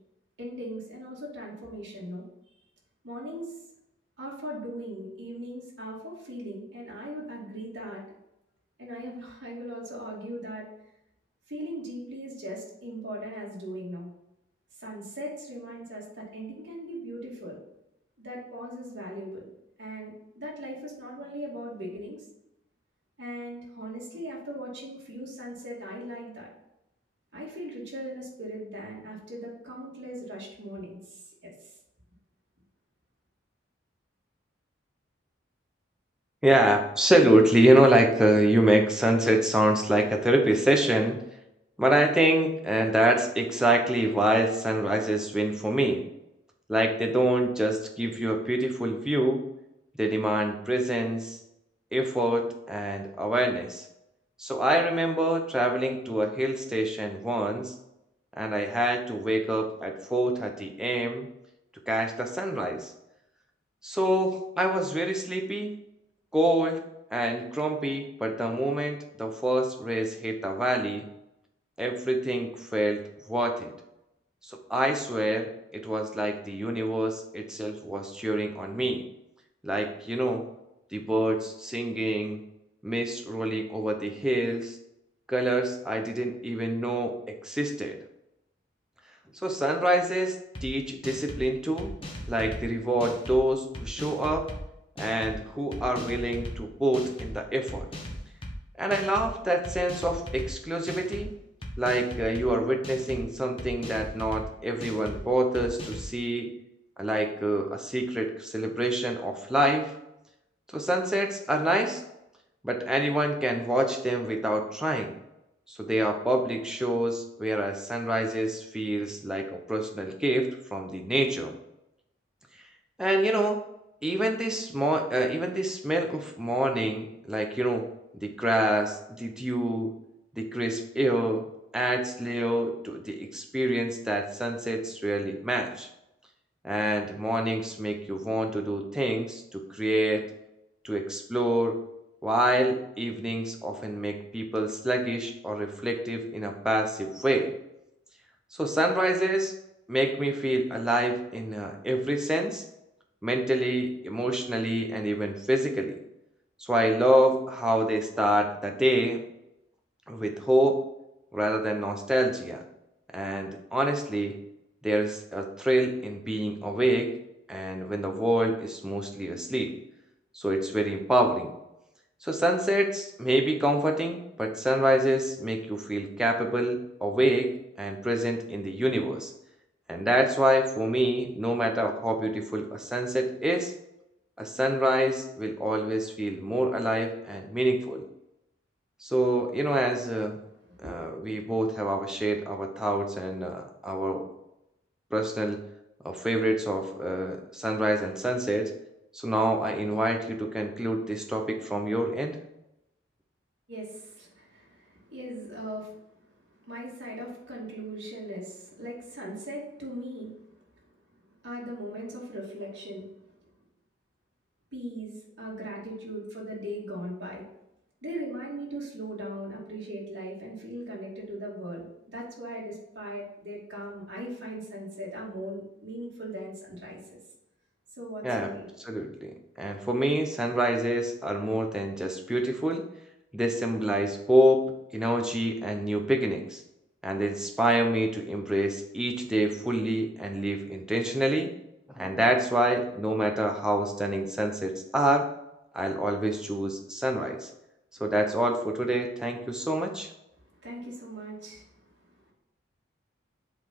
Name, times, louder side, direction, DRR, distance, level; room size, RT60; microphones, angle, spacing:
voice 1, 0.4-2.2 3.0-3.5 4.2-8.0 8.8-10.6 11.5-14.1 14.8-17.6 18.2-19.5 19.8-22.2 23.2-26.5 27.3-31.8 190.8-190.9 203.7-210.4 211.2-213.1 214.7-217.4 218.0-227.0 228.0-228.7 250.6-251.7, equal, 65° right, -3 dB, 2.6 m, -39 dB
voice 2, 36.4-41.2 41.8-46.0 46.7-49.4 50.0-51.4 51.9-53.8 54.4-57.7 58.4-61.2 61.9-62.9 63.8-64.3 64.6-65.7 66.3-66.8 67.1-71.0 71.8-73.0 73.3-73.7 74.7-79.0 79.6-80.4 80.9-82.4 82.8-84.8 85.3-87.2 87.4-88.0 89.4-90.3 90.6-91.9 92.3-94.4 95.0-97.9 98.8-101.3 101.8-106.5 107.0-109.9 110.7-112.0 112.6-115.1 115.8-121.5 123.0-123.6 124.0-127.8 128.1-129.9 130.4-131.4 131.7-135.9 136.6-140.2 140.8-141.8 142.2-147.5 148.6-149.5 149.9-152.6 153.2-156.0 156.7-159.2 160.1-160.8 161.3-162.6 163.1-164.4 164.8-167.1 167.5-169.7 170.3-171.5 172.2-179.3 179.9-183.7 184.4-188.0 189.0-190.4 190.8-194.2 195.1-195.6 196.0-198.7 199.1-202.4 228.2-228.5 228.9-229.3 229.6-232.8 233.3-234.6 234.9-236.6 237.0-241.5 241.9-245.3 245.7-247.5 248.0-250.1, right 1 dB, 5° right, 1 dB, 0.9 m, -26 dB
sound 1, 90.5-90.7 91.0-91.4 91.8-92.6 93.0-93.4 93.7-94.6 95.0-95.3 95.7-96.6 96.9-97.3 97.7-98.5 98.9-99.3 99.6-100.5 100.9-101.2 101.6-102.5 102.8-103.2 103.6-104.4 104.8-105.2 105.5-106.1, left 1 dB, 30° left, 1.3 m, -38 dB
7.8 x 4.2 x 5.9 m, 0.85 s
head